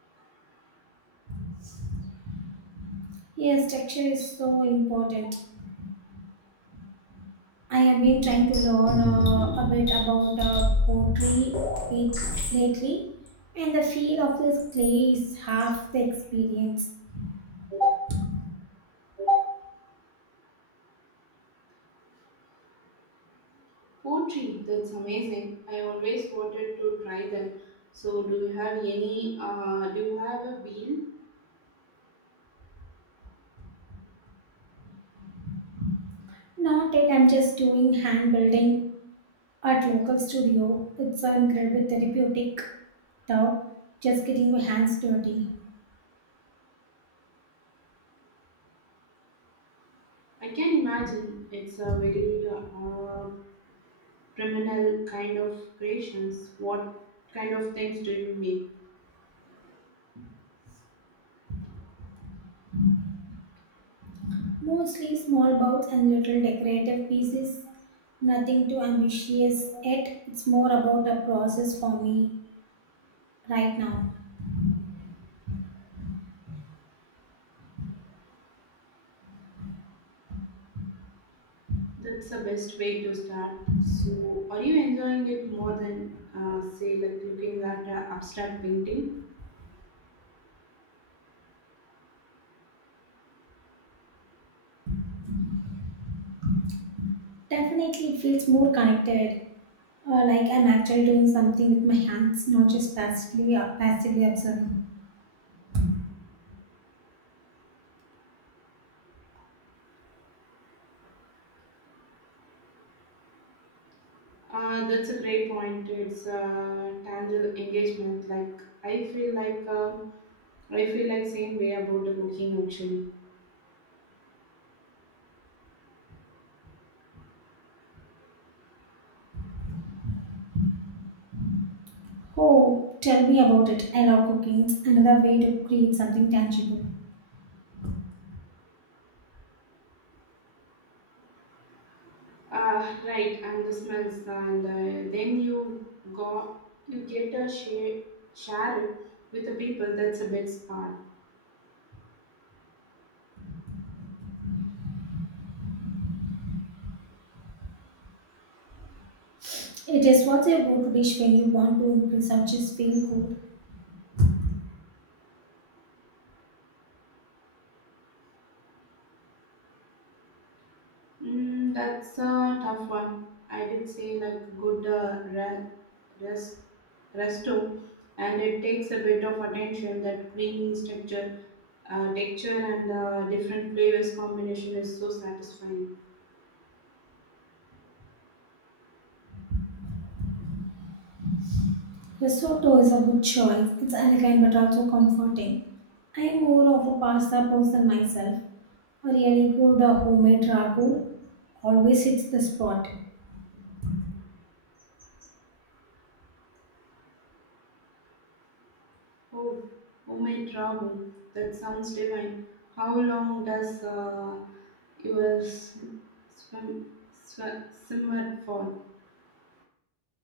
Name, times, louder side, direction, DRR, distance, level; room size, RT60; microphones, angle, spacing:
voice 1, 1.7-2.4 2.8-3.1 3.4-5.3 5.5-5.9 6.7-6.8 7.7-11.5 11.9-12.1 12.5-13.0 13.5-16.1 16.3-16.7 17.1-17.6 18.4-18.5 35.2-35.9 36.6-38.8 39.6-42.4 43.3-43.5 44.0-45.4 51.8-52.1 62.2-62.3 62.7-63.1 64.2-67.5 68.2-69.5 69.8-70.0 70.5-72.3 73.5-74.1 74.4-74.7 75.5-75.6 75.9-76.1 79.6-79.7 80.3-80.4 80.8-80.9 81.7-81.8 83.7-84.1 94.9-97.1 97.5-99.3 100.0-104.7 105.7-106.0 129.3-131.0 131.3-131.6 132.0-132.8 133.0-136.9 137.7-138.0 153.7-154.1 154.4-155.2 155.6-156.6 156.8-156.9 159.4-163.3 164.1-164.6 189.5-190.9 191.2-195.6 196.1-198.3 199.0-201.0 201.6-203.0 203.3-203.4 203.8-204.1, right 3 dB, 65° right, 0 dB, 0.7 m, -23 dB
sound 1, 8.0-12.6 13.3-13.4 14.6-14.9 15.5-15.8, left 1 dB, 75° left, 0.9 m, -27 dB
voice 2, 24.0-27.5 27.9-31.0 50.4-53.3 54.4-55.5 55.8-56.8 57.3-58.6 76.5-76.6 82.0-83.5 84.1-86.0 86.3-89.1 114.5-118.4 118.8-120.0 120.7-123.0 142.5-145.8 146.0-146.4 146.9-147.9 148.4-148.9 149.3-150.4 150.7-150.9 171.2-173.1 173.5-175.6 176.2-176.5 177.1-177.6 178.2-181.3 181.8-185.9 209.3-209.6 210.1-211.0 211.3-212.3 212.8-214.4 215.0-215.9 216.5-216.7 217.4-217.5 217.9-218.7, right 2 dB, 35° right, -5 dB, 0.5 m, -29 dB
2.2 x 2.1 x 3.0 m, 0.73 s
omnidirectional pair, 1.1 m